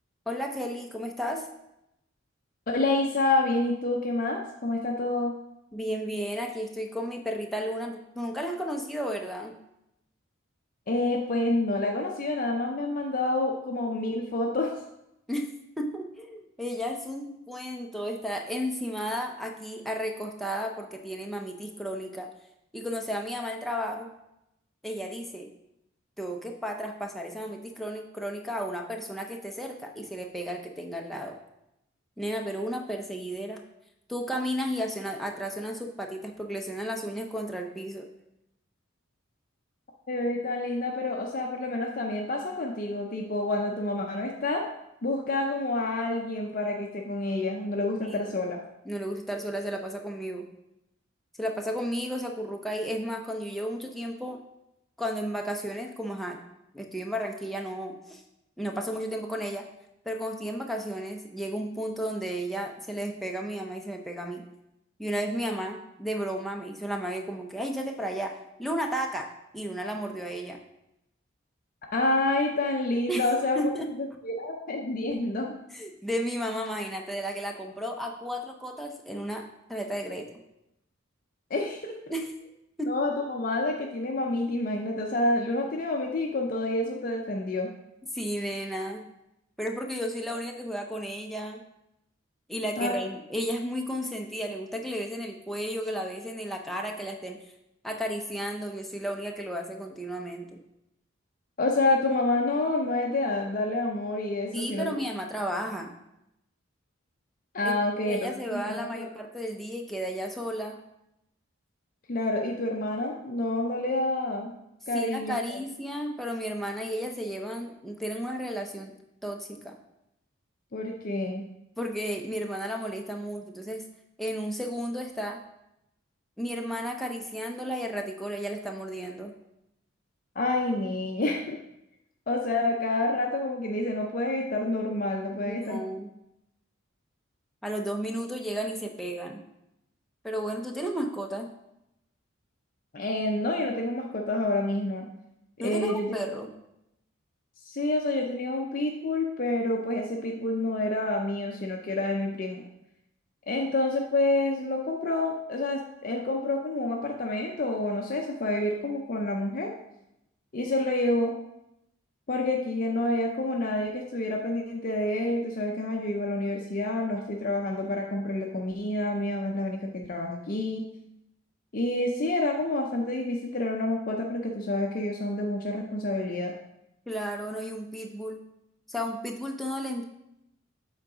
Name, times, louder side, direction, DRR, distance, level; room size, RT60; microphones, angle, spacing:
voice 1, 0.3-1.5 5.7-9.6 15.3-15.5 15.8-22.3 22.7-24.1 24.8-25.5 26.2-31.4 32.2-33.6 34.1-38.1 48.0-48.5 48.8-50.5 51.3-54.4 55.0-56.4 56.7-58.2 58.6-59.7 60.0-64.4 65.0-69.3 69.5-70.6 73.1-73.3 73.5-73.9 75.7-80.3 82.1-82.3 82.8-82.9 88.1-89.0 89.6-91.6 92.5-97.4 97.8-100.5 104.5-105.9 107.6-107.7 108.1-110.8 114.9-118.9 119.2-119.8 121.8-123.8 124.2-125.4 126.4-129.3 135.5-136.1 137.6-139.4 140.2-141.5 145.6-146.5 177.1-178.4 178.9-180.0, equal, ahead, 1 dB, 0.6 m, -33 dB
voice 2, 2.7-5.4 10.9-14.7 40.1-44.6 45.0-48.6 71.9-73.6 74.2-75.5 81.5-81.9 82.9-87.7 92.8-93.0 101.6-104.9 107.5-109.1 112.1-114.5 114.9-115.4 120.7-121.4 130.4-131.6 132.3-135.8 142.9-145.1 145.6-146.1 147.7-152.6 153.5-159.7 160.5-161.3 162.3-170.8 171.7-176.5, left 2 dB, 45° left, 1 dB, 0.5 m, -28 dB
7.3 x 3.8 x 4.9 m, 0.85 s
head